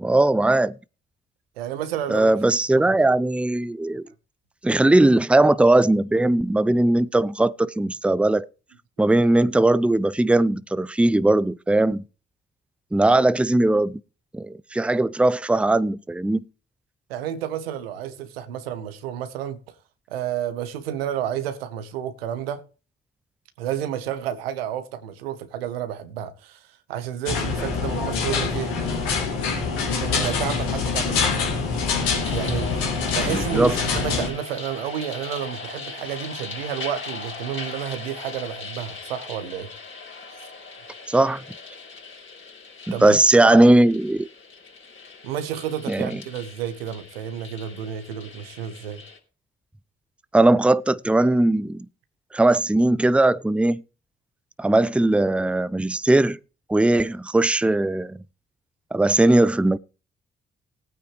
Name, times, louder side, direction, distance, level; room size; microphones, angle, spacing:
voice 1, 0.0-0.7 2.1-4.0 4.6-8.5 9.0-12.0 12.9-14.0 14.3-16.4 33.2-33.7 41.1-41.4 42.9-44.3 45.9-46.2 50.3-51.9 52.3-53.8 54.6-56.4 56.7-58.2 58.9-59.8, right 2 dB, 5° right, 0.6 m, -19 dB
voice 2, 1.6-2.3 2.8-2.9 17.1-19.6 20.1-22.6 23.6-28.7 29.9-31.6 32.3-39.7 40.4-40.5 42.9-43.2 43.4-43.6 45.2-49.0, right 10 dB, 90° right, 1.1 m, -31 dB
sound 1, 27.3-34.3, left 5 dB, 85° left, 3.2 m, -25 dB
sound 2, 32.0-49.2, left 4 dB, 45° left, 4.9 m, -39 dB
19.0 x 9.3 x 3.2 m
hypercardioid pair, 40°, 29 cm